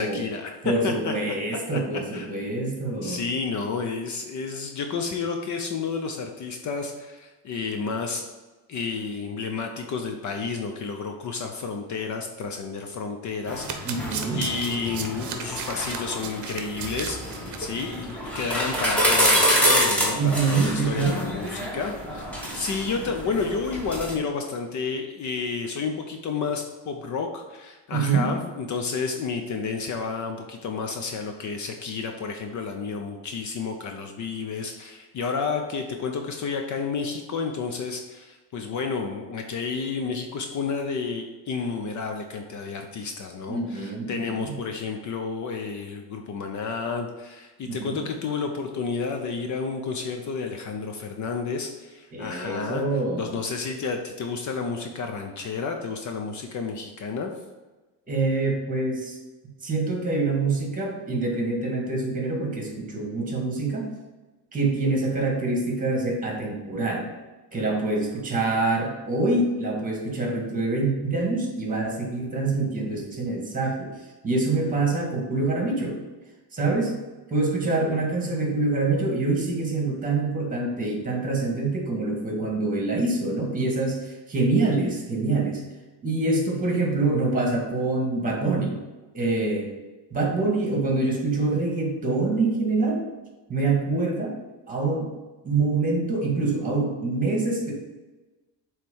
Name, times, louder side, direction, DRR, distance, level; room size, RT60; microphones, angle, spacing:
voice 1, 0.0-1.3 1.7-1.8 2.1-2.3 3.0-8.3 8.7-14.0 14.3-17.2 17.6-22.3 22.5-52.8 53.2-57.3, left 5 dB, 45° left, 4 dB, 0.7 m, -31 dB
voice 2, 0.6-3.3 13.8-14.4 20.1-21.2 27.9-28.4 43.5-44.6 47.7-48.0 52.1-53.3 58.1-59.2 59.6-63.9 64.5-67.1 67.5-73.9 74.2-76.0 76.5-77.0 77.3-85.6 86.0-88.8 89.1-89.7 90.1-93.1 93.5-94.4 94.7-95.1 95.4-97.7, right 3 dB, 20° right, 0 dB, 1.8 m, -25 dB
Domestic sounds home sounds, 13.3-17.6 17.9-18.1 18.4-18.5, right 7 dB, 45° right, 0.9 m, -36 dB
sound 1, 13.5-24.1, equal, 5° left, 1.4 m, -27 dB
7.4 x 3.3 x 5.4 m, 1.2 s
cardioid pair, 145°, 41 cm